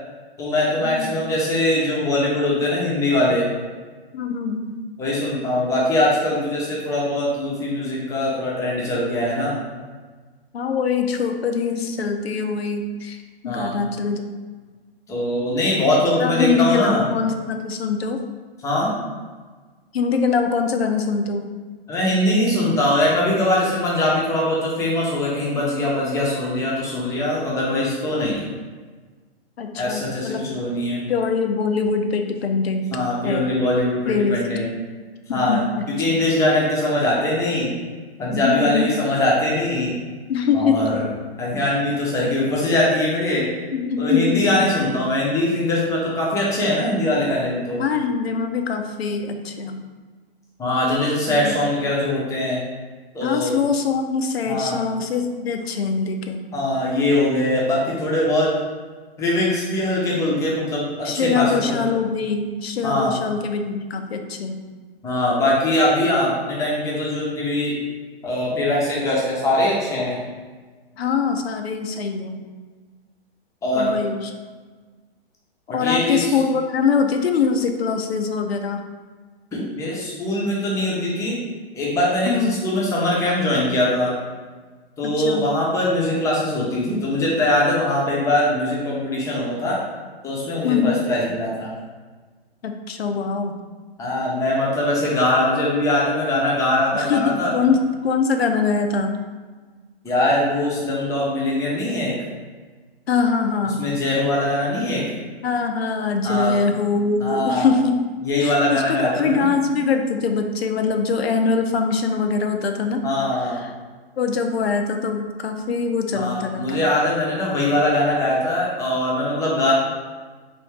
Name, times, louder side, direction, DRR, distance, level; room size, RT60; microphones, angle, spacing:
voice 1, 0.4-3.5 5.0-9.6 13.4-13.8 15.1-17.0 18.6-18.9 21.9-28.4 29.8-31.0 32.9-34.7 35.3-35.6 36.0-37.7 38.2-40.0 40.5-40.9 41.4-43.5 44.0-47.8 50.6-52.6 53.1-53.5 54.5-54.8 56.5-58.5 59.2-61.9 62.8-63.1 65.0-67.7 68.2-70.2 73.6-74.0 75.8-76.3 79.5-81.3 81.7-84.2 85.0-89.8 90.2-91.7 94.0-97.5 100.0-102.2 103.8-105.0 106.2-106.6 107.2-107.7 108.2-109.5 113.0-113.6 116.1-119.7, left 1 dB, 10° left, -5 dB, 0.6 m, -22 dB
voice 2, 4.1-4.8 10.5-13.2 13.4-14.3 16.2-18.2 19.9-21.5 29.6-30.4 31.1-32.9 33.2-33.5 34.1-34.4 35.3-36.2 38.4-39.0 40.3-41.0 43.7-44.6 47.8-49.8 51.3-51.6 53.2-56.4 61.0-64.6 71.0-72.4 73.7-74.3 75.7-78.8 82.3-82.6 85.0-85.5 90.6-91.0 92.6-93.6 96.9-99.2 103.1-103.8 105.4-108.0 108.4-113.0 113.5-113.7 114.2-116.8, left 5 dB, 85° left, 6 dB, 0.5 m, -23 dB
3.4 x 2.6 x 3.1 m, 1.4 s
hypercardioid pair, 130°, 30 cm